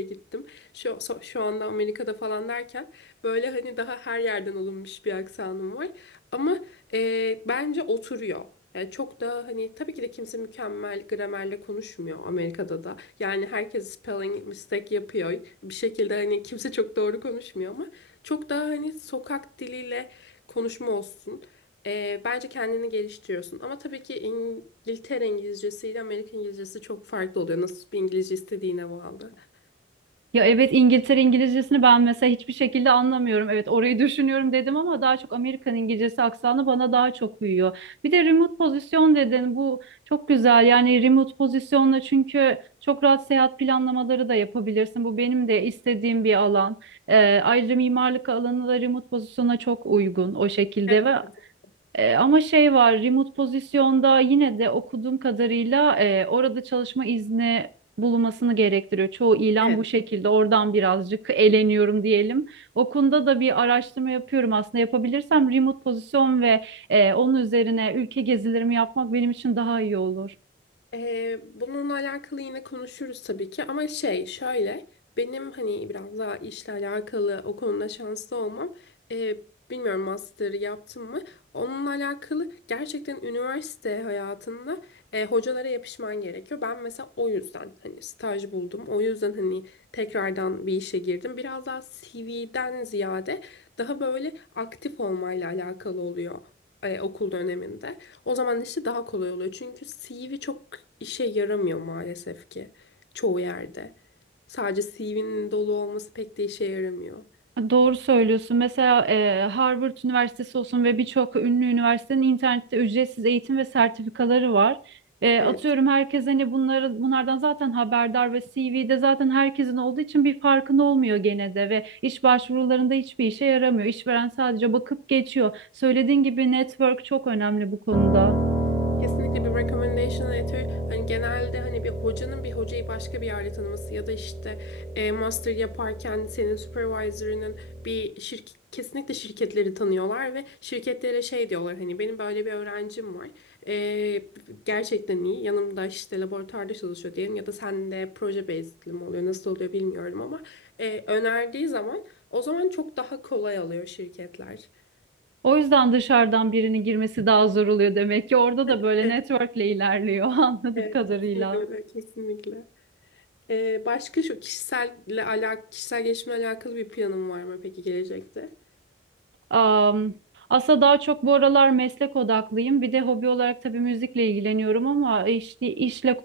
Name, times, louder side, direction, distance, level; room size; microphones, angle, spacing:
voice 1, 0.0-8.5 8.7-21.4 21.8-29.4 50.9-51.3 59.6-59.8 70.9-74.8 75.2-78.7 79.1-79.4 79.7-96.4 96.8-102.7 103.1-103.9 104.5-107.2 115.4-115.6 129.0-138.5 138.7-143.3 143.6-154.7 158.7-159.1 160.8-160.9 161.3-162.6 163.5-168.5, left 3 dB, 75° left, 0.9 m, -30 dB
voice 2, 30.3-39.8 40.1-42.6 42.9-46.8 47.1-51.2 51.9-57.7 58.0-70.3 107.6-114.8 115.2-128.4 155.4-161.6 169.5-170.1 170.5-176.2, right 5 dB, 75° right, 0.5 m, -21 dB
Piano, 127.9-138.0, right 1 dB, ahead, 3.1 m, -29 dB
12.5 x 6.1 x 5.2 m
head